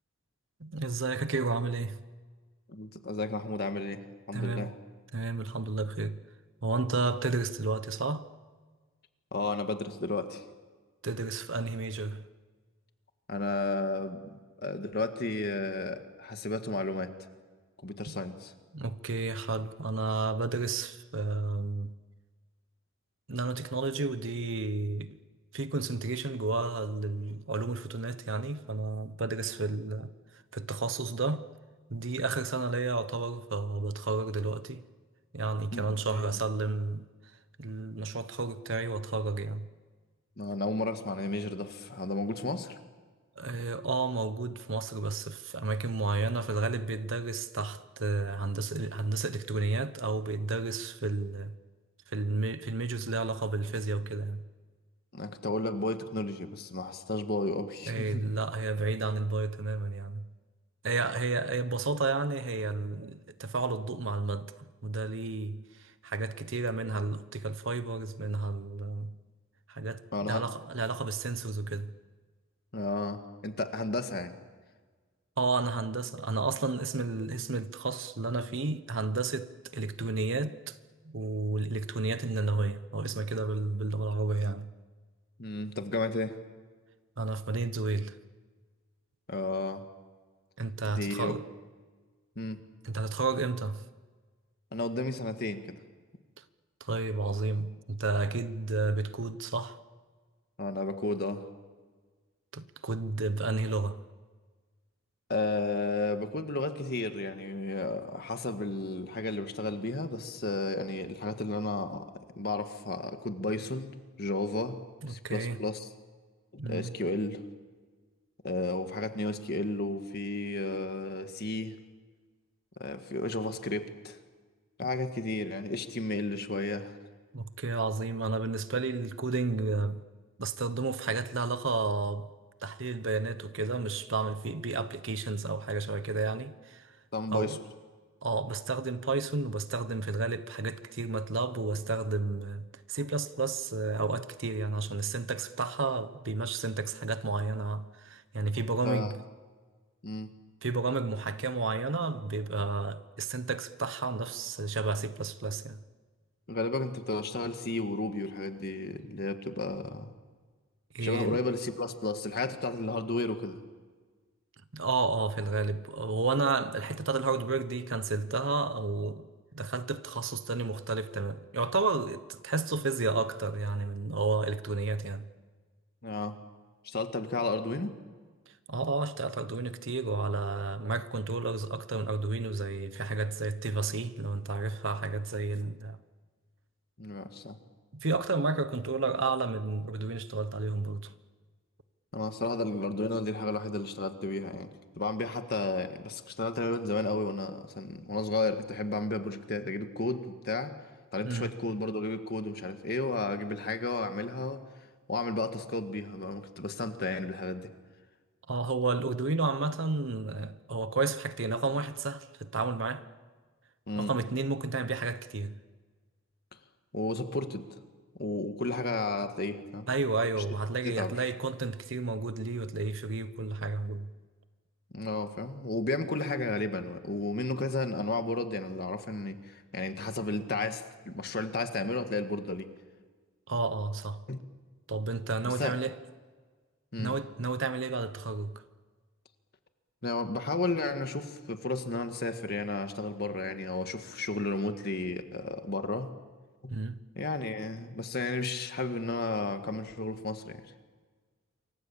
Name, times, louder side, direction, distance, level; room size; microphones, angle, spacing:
voice 1, 0.6-2.0 4.3-4.7 5.1-6.2 6.6-8.3 11.0-12.2 18.1-18.2 18.7-21.9 23.3-25.2 25.5-30.1 30.5-31.5 31.9-34.8 35.3-37.0 37.6-39.7 43.4-51.5 52.1-54.4 57.8-60.3 60.8-69.2 69.7-71.9 75.4-80.8 81.0-84.7 87.2-88.2 90.6-91.5 92.8-93.9 96.8-99.8 102.5-104.0 115.0-115.6 116.6-116.9 127.3-130.0 130.4-132.3 132.6-136.9 137.3-137.6 138.2-149.2 150.6-155.8 160.9-161.4 164.7-175.3 178.7-186.0 187.9-191.1 201.2-201.5 208.5-213.1 214.0-215.6 219.9-224.1 233.5-234.2 234.9-235.9 237.0-238.6 246.7-247.0, right 3 dB, 65° right, 1.0 m, -31 dB
voice 2, 2.7-4.0 4.3-4.7 9.3-10.4 13.3-17.1 17.8-18.5 35.7-36.3 40.4-42.8 55.1-58.2 70.1-70.4 72.7-74.4 85.4-86.4 89.3-89.8 90.9-91.4 92.4-92.6 94.7-95.6 100.6-101.4 105.3-112.1 112.4-113.9 114.2-114.8 115.1-115.9 116.7-117.4 118.4-121.8 122.8-124.2 124.8-127.0 137.1-137.6 148.8-149.1 150.0-150.3 156.5-160.1 161.0-163.6 176.0-176.3 176.8-177.9 187.0-187.6 192.1-194.7 195.0-200.7 201.1-204.6 205.1-207.7 213.9-214.1 216.9-217.8 218.2-219.9 220.8-221.1 224.9-232.7 234.3-234.4 235.6-235.8 236.9-237.1 240.0-246.1 246.6-246.7 247.2-250.6, left 2 dB, 50° left, 1.8 m, -33 dB
28.0 x 24.0 x 7.3 m
head